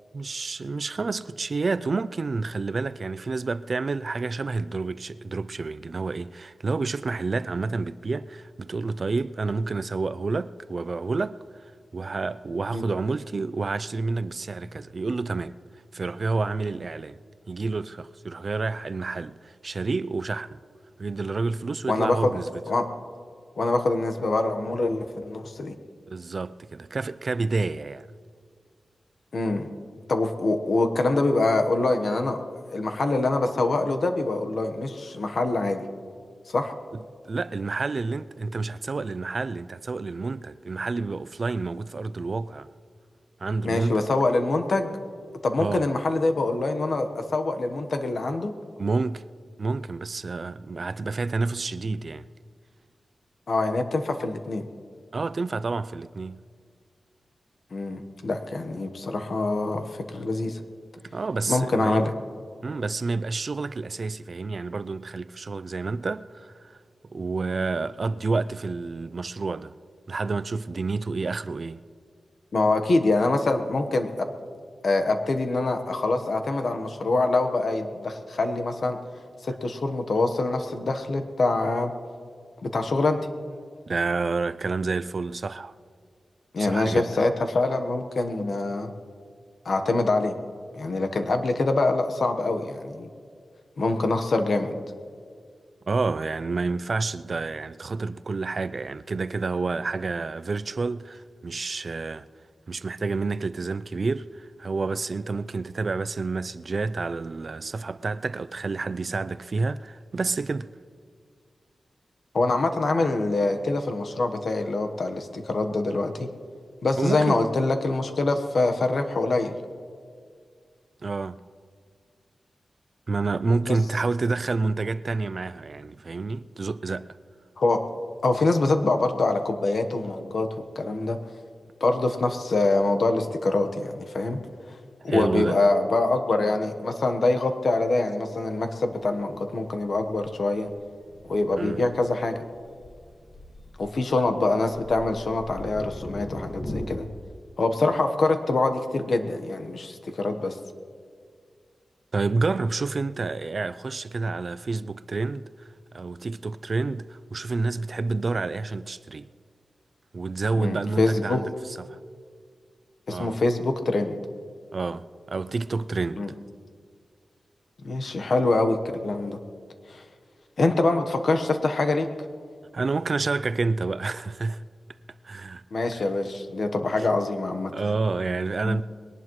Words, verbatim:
مش مش خمس كوتشيات. وممكن خلي بالك يعني في ناس بقى بتعمل حاجه شبه الدروب دروب شيبنج، اللي هو ايه، اللي هو بيشوف محلات عامه بتبيع، بتقول له طيب انا ممكن اسوقه لك وابيعه لك، وه... وهاخد عمولتي وهشتري منك بالسعر كذا. يقول له تمام، فيروح جاي هو عامل الاعلان، يجي له الشخص يروح جاي رايح المحل شاريه وشحنه، ويدي للراجل فلوس وانا ويطلع هو باخد بنسبته. وانا وأنا باخد النسبة بقى العمولة اللي في النص دي. بالظبط كده، كف... كبدايه يعني. امم طب وف- و- والكلام ده بيبقى اونلاين؟ يعني انا المحل اللي انا بسوق له ده بيبقى اونلاين مش محل عادي، صح؟ لا، المحل اللي انت انت مش هتسوق للمحل، انت هتسوق للمنتج. المحل بيبقى اوفلاين موجود في ارض الواقع، عنده ماشي، المنتج. بسوق للمنتج. طب ممكن اه، المحل ده يبقى اونلاين وانا اسوق للمنتج اللي عنده؟ ممكن ممكن بس آه، هتبقى فيها تنافس شديد يعني. اه، يعني هي بتنفع في الاتنين. اه، تنفع طبعا في الاتنين. امم لا يعني بصراحة فكرة لذيذة. اه بس ممكن ما يبقى اعملها. مم، بس ما يبقاش شغلك الاساسي، فاهمني يعني؟ برضو انت خليك في شغلك زي ما انت، وقضي وقت في المشروع ده لحد ما تشوف دنيته ايه، اخره ايه. ما هو اكيد يعني انا مثلا ممكن أب- آه، ابتدي ان انا خلاص اعتمد على المشروع لو بقى يدخل لي مثلا ست شهور متواصل نفس الدخل بتاع بتاع شغلانتي. ده كلام زي الفل، صح. يعني صح انا شايف جدا. ساعتها فعلا ممكن آه، اعتمد عليه يعني، لكن قبل كده بقى لا، صعب قوي يعني، ممكن اخسر جامد. اه يعني ما ينفعش ده يعني تخاطر بكل حاجة يعني، كده كده هو حاجة فيرتشوال، مش مش محتاجة منك التزام كبير. هو بس انت ممكن تتابع بس المسجات على الصفحة بتاعتك، او تخلي حد يساعدك فيها، بس كده. هو انا عامه عامل آه، كده في المشروع بتاعي اللي هو بتاع الاستيكرات ده دلوقتي، بس زي ما قلت وممكن. لك المشكله في في الربح قليل. اه، ما انا ممكن بس تحاول تدخل منتجات تانية معاها يعني، فاهمني؟ تزق زقة. هو او في ناس بتطبع برضه على كوبايات ومجات والكلام ده، برضه في نفس آه، موضوع الاستيكرات يعني، فاهم؟ حلو ده. وبيبقى بقى اكبر يعني، مثلا ده يغطي على ده يعني، مثلا المكسب بتاع المجات ممكن يبقى اكبر شويه ويبقى بيبيع مم. كذا حاجه. وفي شنط بقى، ناس بتعمل شنط عليها رسومات وحاجات زي كده. هو بصراحة أفكار الطباعة دي كتير جدا يعني، مش استيكرات بس. طيب جرب، شوف انت يعني، خش كده على فيسبوك ترند او تيك توك ترند، وشوف الناس بتحب تدور على ايه عشان تشتريه، وتزود بقى مم. المنتج ده عندك في فيسبوك، الصفحة. اسمه اه. فيسبوك ترند. اه، او تيك توك ترند. مم. ماشي، حلو أوي الكلام ده. أنت بقى ما تفكرش تفتح حاجة ليك؟ انا ممكن اشاركك انت بقى. ماشي يا باشا، دي هتبقى حاجة عظيمة عامة. اه يعني انا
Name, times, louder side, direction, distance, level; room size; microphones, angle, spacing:
voice 1, 0.1-15.6 15.9-17.2 17.5-20.6 21.0-22.5 26.1-28.1 37.2-42.7 43.4-44.0 45.6-45.8 48.8-49.2 49.6-52.3 55.1-56.5 61.0-62.1 62.6-66.8 67.1-69.7 70.1-71.8 83.9-85.8 86.6-87.1 95.9-102.3 102.7-110.7 117.0-117.4 121.0-121.4 123.1-127.2 135.1-135.6 141.6-141.8 152.1-159.3 160.1-162.0 163.1-163.4 164.7-166.2 172.7-174.6 175.2-175.6 175.9-176.0 177.0-177.1 177.7-178.8, right 3 dB, 45° right, 0.3 m, -29 dB
voice 2, 21.9-22.4 22.7-22.8 23.6-25.7 29.3-29.7 30.1-32.4 32.7-35.9 36.5-36.7 43.6-44.9 45.4-48.6 53.5-54.7 57.7-60.6 61.5-62.1 72.5-74.3 74.8-79.0 79.4-81.9 82.6-83.2 86.5-88.9 89.6-90.3 90.7-93.1 93.8-94.7 112.3-116.3 116.8-119.6 123.6-123.8 127.6-127.8 128.2-130.5 130.7-131.2 131.8-134.4 135.0-140.7 141.2-142.4 143.8-147.1 147.6-150.6 160.6-161.4 163.1-164.2 166.2-166.3 167.8-169.4 169.9-170.0 170.6-172.1 175.7-177.7 178.6-178.8, left 2 dB, 55° left, 1.2 m, -25 dB
Thunder, 138.9-146.9, left 1 dB, 35° left, 1.7 m, -40 dB
21.5 x 18.5 x 3.1 m
wide cardioid pair, 150°, 0 cm